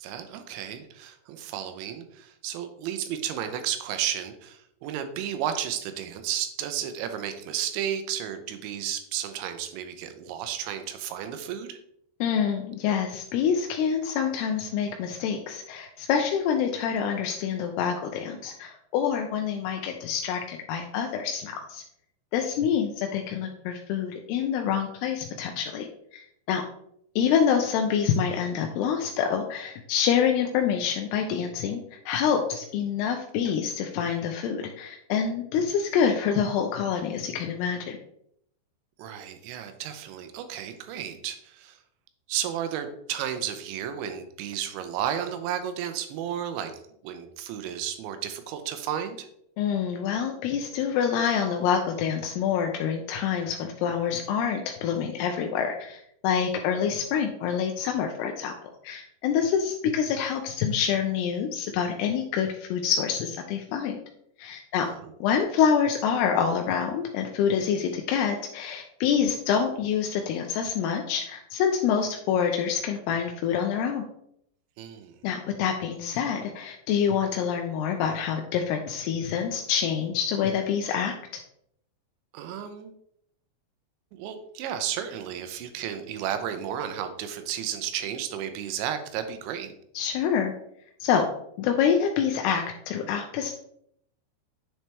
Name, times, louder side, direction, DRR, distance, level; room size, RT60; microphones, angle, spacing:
voice 1, 0.0-11.8 39.0-41.8 42.3-46.7 47.0-49.3 64.9-65.1 74.8-75.1 82.3-82.9 84.1-89.7, right 9 dB, 85° right, 9 dB, 3.0 m, -33 dB
voice 2, 12.2-21.8 22.3-25.9 26.1-26.6 27.2-38.0 49.6-58.5 58.8-64.0 64.4-64.9 65.2-74.0 75.2-81.2 90.0-90.5 91.0-91.2 91.6-93.5, left 7 dB, 80° left, 3 dB, 2.4 m, -26 dB
9.3 x 4.3 x 3.4 m, 0.71 s
omnidirectional pair, 5.2 m